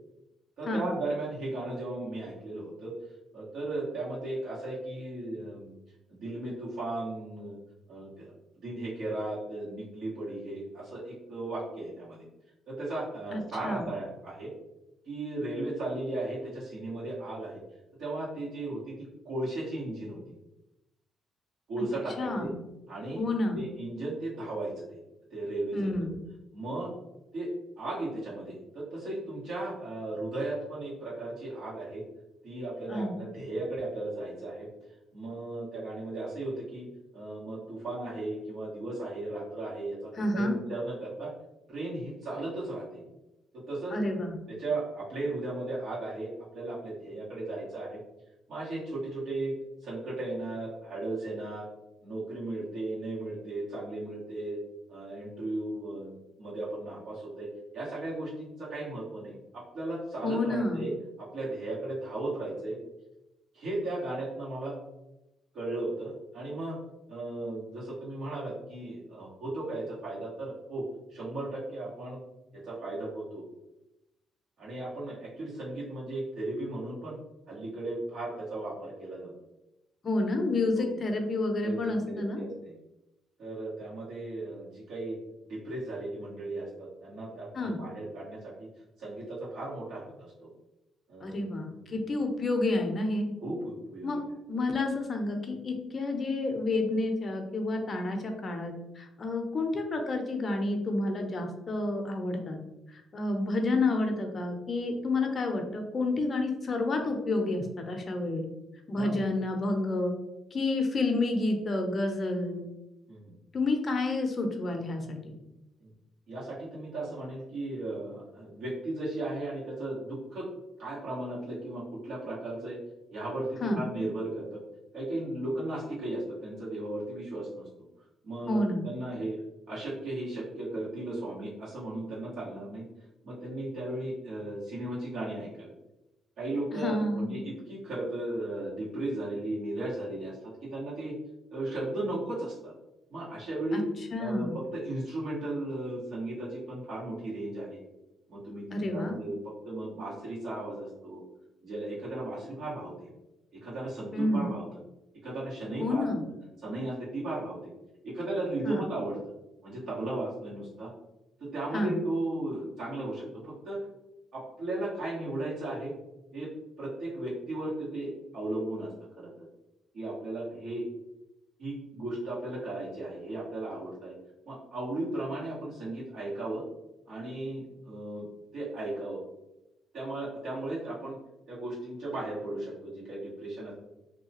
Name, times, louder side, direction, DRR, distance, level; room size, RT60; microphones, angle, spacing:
voice 1, 0.6-2.9 3.3-5.7 6.1-7.6 7.9-8.3 8.6-12.2 12.7-14.5 15.1-17.6 18.0-20.2 21.7-22.5 22.9-23.2 23.5-25.0 25.3-25.9 26.5-26.9 27.3-27.5 27.8-32.0 32.4-34.7 35.1-36.8 37.1-41.3 41.7-43.0 43.5-43.9 44.6-48.0 48.5-49.5 49.8-51.7 52.0-54.6 54.9-57.5 57.7-60.9 61.2-62.8 63.5-64.8 65.5-66.8 67.1-70.8 71.1-72.2 72.5-73.4 74.6-77.1 77.5-79.3 80.7-80.9 81.6-82.7 83.4-85.2 85.5-88.7 89.0-90.5 91.1-91.5 91.9-92.0 93.4-94.1 108.9-109.2 113.1-113.3 115.8-115.9 116.3-120.5 120.8-122.8 123.1-124.6 124.9-127.7 128.2-129.4 129.7-132.8 133.2-135.7 136.4-141.2 141.5-142.7 143.1-143.8 144.2-147.8 148.3-149.4 149.6-151.2 151.6-153.1 153.5-154.8 155.2-156.3 156.6-157.7 158.0-159.2 159.6-160.9 161.4-163.8 164.3-165.9 166.3-166.5 166.8-169.3 169.9-170.9 171.6-174.2 174.4-176.6 177.1-178.3 178.5-179.2 179.9-181.2 181.5-183.7, right 2 dB, 75° right, -8 dB, 1.5 m, -36 dB
voice 2, 13.3-13.9 22.2-22.5 23.2-23.6 25.7-26.2 32.9-33.1 40.2-40.6 43.9-44.4 60.2-60.9 80.0-82.4 87.5-87.8 91.2-93.3 94.0-94.2 94.5-102.6 102.9-108.5 108.9-110.1 110.5-112.6 113.5-115.4 123.6-123.8 128.5-128.9 136.7-137.4 143.7-143.8 144.1-144.6 148.7-149.2 154.1-154.5 155.8-156.2 158.6-158.8 161.7-162.0, left 2 dB, 40° left, 3 dB, 0.6 m, -29 dB
2.7 x 2.2 x 2.8 m, 0.93 s
cardioid pair, 90°, 0 cm